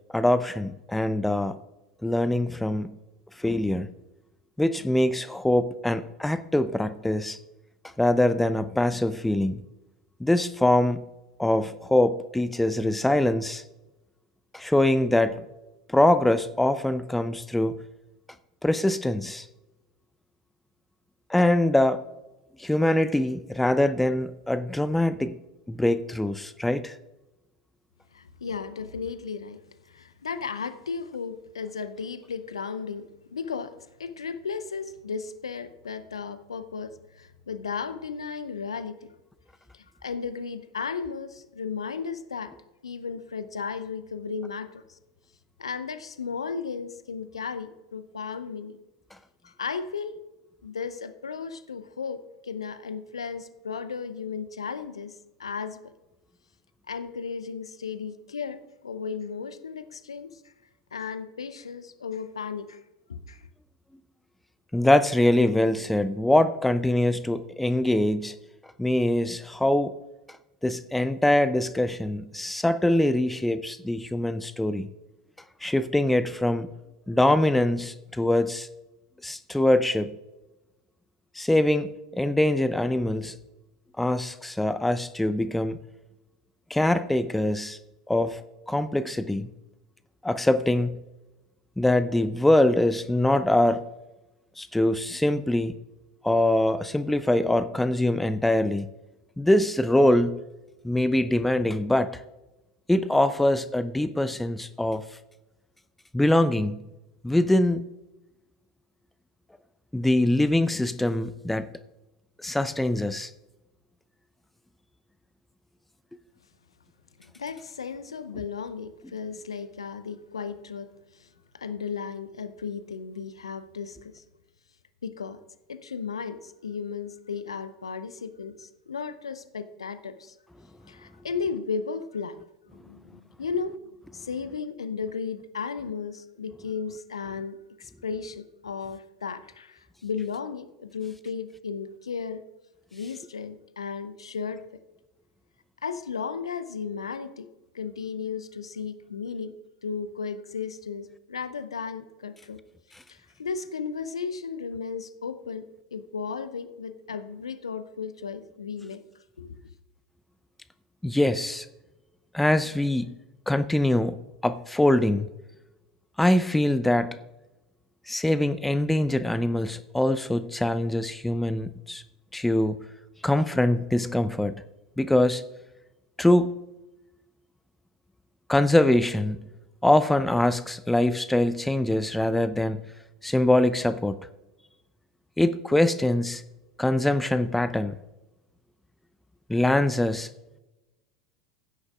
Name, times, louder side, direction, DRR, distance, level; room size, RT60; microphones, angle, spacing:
voice 1, 0.1-1.6 2.0-3.0 3.4-3.9 4.6-7.4 8.0-9.6 10.2-11.0 11.4-13.6 14.5-15.4 15.9-17.8 18.6-19.5 21.3-22.0 22.6-25.4 25.7-27.0 64.7-68.4 68.8-69.9 70.6-74.9 75.6-76.7 77.1-78.7 79.2-80.2 81.3-83.4 84.0-85.8 86.7-87.8 88.1-88.4 88.7-89.5 90.2-91.0 91.8-93.8 94.6-95.7 96.2-98.9 99.4-100.4 100.8-102.2 102.9-105.0 106.1-106.9 107.2-107.8 109.9-111.7 112.4-113.3 161.0-161.7 162.3-163.1 163.5-164.2 164.4-165.3 166.2-167.2 168.1-172.0 172.3-172.8 173.2-174.5 175.0-175.4 176.2-176.5 178.5-179.4 179.8-182.8 183.2-184.2 185.4-186.4 186.8-188.0 189.5-190.3, left 1 dB, 5° left, 13 dB, 0.5 m, -23 dB
voice 2, 28.1-29.6 29.9-39.1 39.7-42.5 42.8-45.0 45.6-48.8 49.4-50.2 50.6-55.8 56.9-60.4 60.9-62.8 63.1-63.4 117.3-121.3 121.5-124.2 125.0-125.4 125.7-130.3 130.9-132.4 132.7-133.7 134.1-142.4 142.9-144.6 145.8-147.5 147.7-149.5 149.8-152.6 153.1-155.6 155.9-159.0 159.4-159.6, left 5 dB, 75° left, 13 dB, 0.6 m, -35 dB
15.5 x 9.7 x 2.4 m, 1.0 s
figure-of-eight pair, 80°, 3 cm